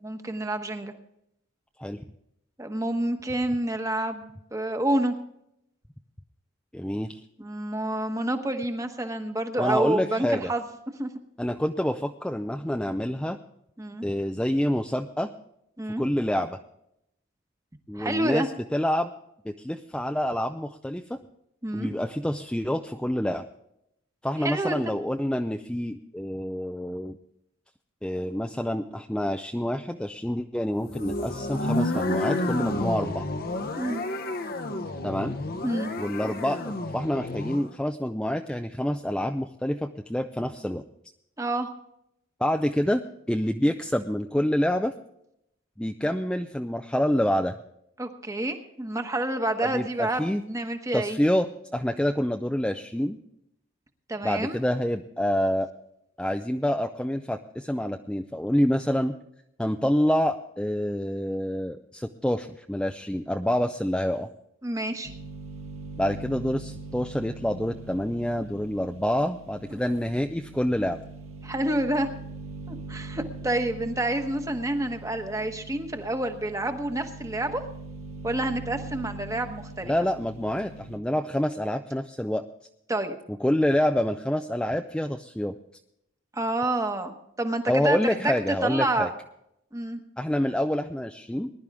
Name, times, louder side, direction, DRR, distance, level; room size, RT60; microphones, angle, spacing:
voice 1, 0.0-0.9 2.6-5.1 7.4-10.6 11.0-11.1 13.8-14.1 15.8-16.0 17.9-18.5 21.6-21.9 24.4-24.9 33.8-34.0 35.6-35.9 41.4-41.7 48.0-51.2 54.1-54.6 64.6-65.1 71.4-72.1 72.7-77.6 78.2-79.9 82.9-83.2 86.3-88.3 88.6-89.1 89.7-90.0, right 1 dB, 15° right, 7 dB, 1.1 m, -28 dB
voice 2, 6.7-7.2 9.6-10.5 11.4-13.4 14.0-15.3 16.0-16.6 17.9-19.1 19.4-21.2 21.7-23.4 24.2-27.2 28.0-33.3 35.0-35.4 36.0-40.8 42.4-44.9 45.8-47.6 49.6-50.4 50.9-53.2 54.2-55.7 56.2-59.1 59.6-64.3 66.0-71.0 79.8-82.5 83.4-85.6 87.7-89.1 90.2-91.5, equal, 5° left, 6 dB, 0.4 m, -27 dB
sound 1, 30.8-37.7, left 1 dB, 45° left, 0.8 m, -30 dB
sound 2, 65.0-81.0, right 3 dB, 90° right, 1.6 m, -42 dB
20.5 x 11.0 x 3.5 m, 0.78 s
head